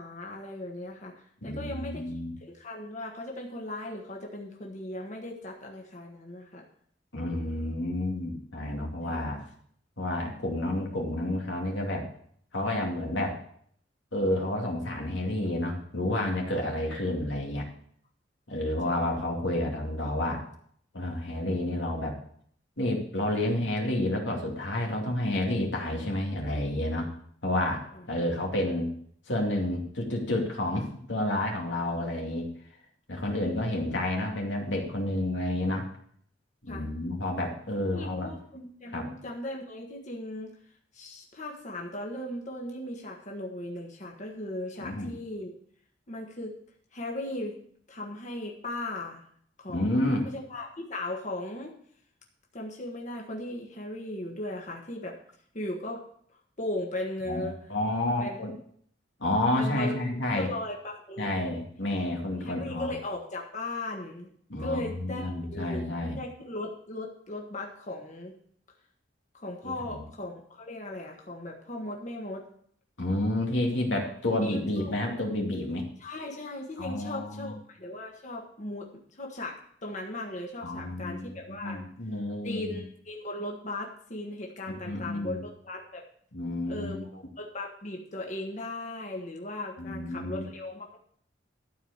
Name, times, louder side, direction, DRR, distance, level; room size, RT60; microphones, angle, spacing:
voice 1, 0.0-2.1 2.4-6.6 9.0-9.2 18.8-19.0 27.9-28.0 36.7-36.9 37.9-40.5 40.9-45.5 46.1-46.6 46.9-47.6 47.9-49.3 49.6-51.7 52.5-55.2 55.5-56.0 56.6-57.6 58.2-58.4 59.6-60.0 60.3-61.4 62.4-64.3 64.6-65.8 66.1-68.3 69.3-72.4 74.4-74.9 76.0-78.9 79.2-81.8 82.4-86.0 86.7-87.0 87.4-91.0, left 1 dB, 40° left, -1 dB, 1.6 m, -37 dB
voice 2, 1.4-2.3 7.1-9.4 10.0-12.0 12.5-13.4 14.1-17.6 18.5-20.4 20.9-22.1 22.8-27.1 27.4-27.8 28.1-28.9 29.3-32.5 33.1-35.8 36.6-38.3 38.9-39.0 44.8-45.1 49.7-50.3 57.3-58.5 59.2-60.5 61.2-62.9 64.5-66.2 69.6-70.0 73.0-75.8 76.8-77.5 80.6-81.3 81.6-82.8 84.7-85.4 86.3-87.0 89.8-90.5, left 1 dB, 90° left, 0 dB, 2.5 m, -30 dB
13.0 x 4.8 x 8.1 m, 0.63 s
head